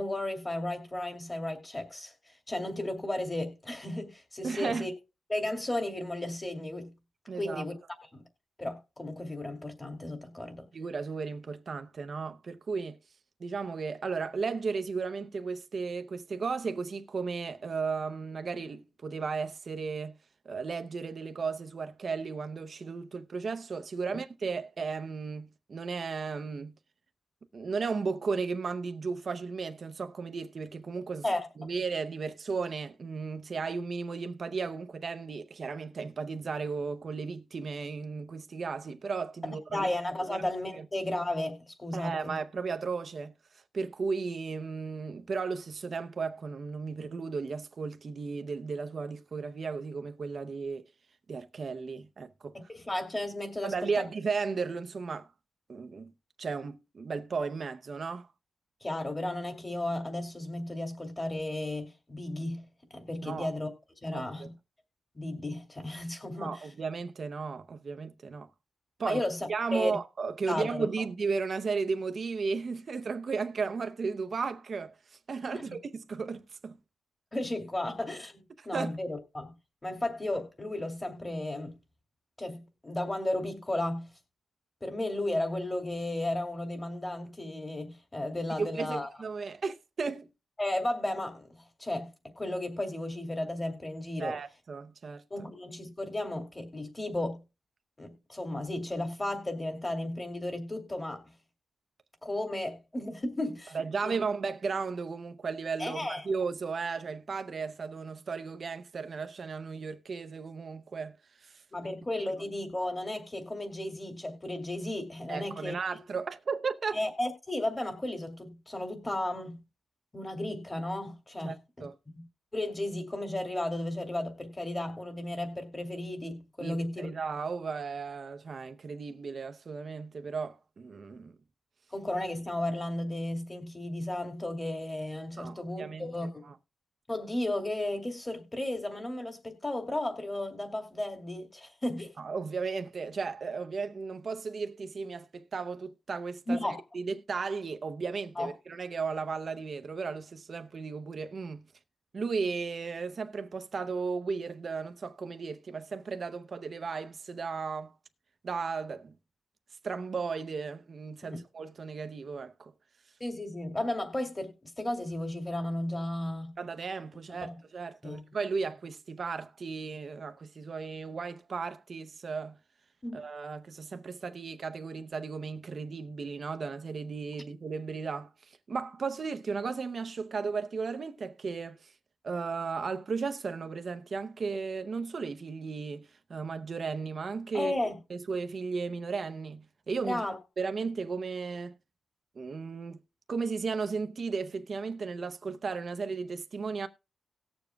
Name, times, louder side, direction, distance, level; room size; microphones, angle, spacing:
voice 1, 0.0-2.1 2.5-4.9 5.3-6.9 7.3-7.7 8.1-8.2 8.6-10.7 24.0-24.2 31.2-31.7 39.4-42.4 52.5-54.1 58.8-62.7 62.9-63.7 64.0-64.5 65.1-66.6 69.0-70.0 70.5-70.9 75.5-75.8 77.3-78.4 78.6-79.6 79.8-81.8 82.4-84.1 84.8-89.1 90.6-92.1 92.4-94.4 95.3-97.4 98.0-101.2 102.2-103.8 104.0-104.2 105.8-106.2 111.7-115.8 116.9-119.6 120.1-122.3 122.5-127.1 131.9-136.4 137.1-142.1 146.5-146.8 148.4-148.5 161.2-161.4 163.2-166.6 167.4-167.6 168.0-168.2 173.0-173.2 187.5-188.0 190.0-190.4, left 1 dB, 20° left, 2.4 m, -34 dB
voice 2, 4.4-4.9 7.3-7.6 10.7-13.0 13.4-20.1 20.4-26.7 27.5-31.2 31.6-39.9 40.3-40.4 40.7-40.8 41.9-43.3 43.7-50.9 51.3-52.5 53.6-55.3 55.7-56.1 56.4-58.3 63.2-63.5 64.1-64.5 66.3-68.5 69.0-69.2 69.5-76.8 78.6-78.9 88.6-90.3 94.2-95.2 103.7-111.2 111.4-111.6 115.3-117.0 121.4-122.0 126.6-131.3 135.4-136.6 142.2-151.6 152.1-157.9 158.4-159.1 159.8-162.7 166.6-172.6 173.1-181.9 182.2-187.7 188.1-190.2 190.6-191.7 192.4-193.0 193.3-196.9, right 5 dB, 50° right, 0.7 m, -35 dB
18.5 x 7.0 x 2.3 m
wide cardioid pair, 125°, 0 cm